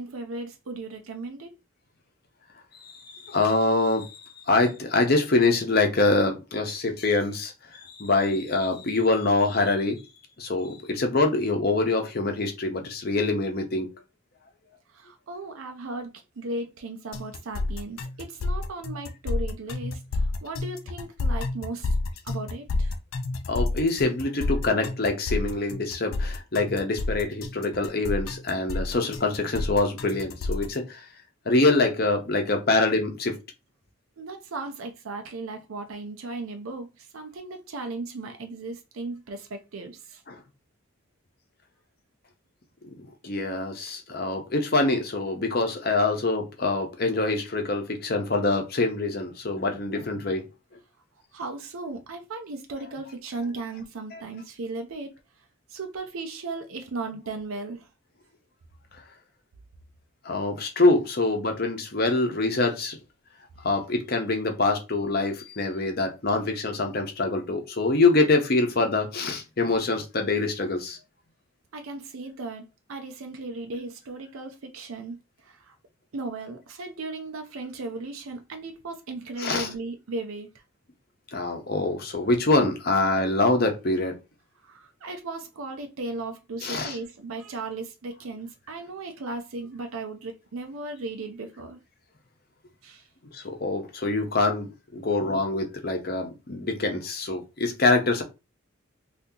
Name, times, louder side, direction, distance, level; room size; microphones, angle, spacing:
voice 1, 0.0-1.5 14.9-21.9 22.2-23.0 34.2-40.2 51.3-57.9 71.7-75.8 76.1-80.6 84.6-91.8 92.8-93.1, right 3 dB, 80° right, 0.5 m, -36 dB
voice 2, 2.8-10.0 10.4-13.9 23.5-31.0 31.5-33.4 40.3-40.4 43.2-50.4 54.1-54.2 60.2-63.0 63.6-71.0 79.4-79.7 81.3-84.1 86.6-87.0 93.3-98.2, left 2 dB, 45° left, 0.8 m, -25 dB
sound 1, 17.1-30.8, left 2 dB, 75° left, 0.4 m, -29 dB
2.7 x 2.6 x 3.7 m
head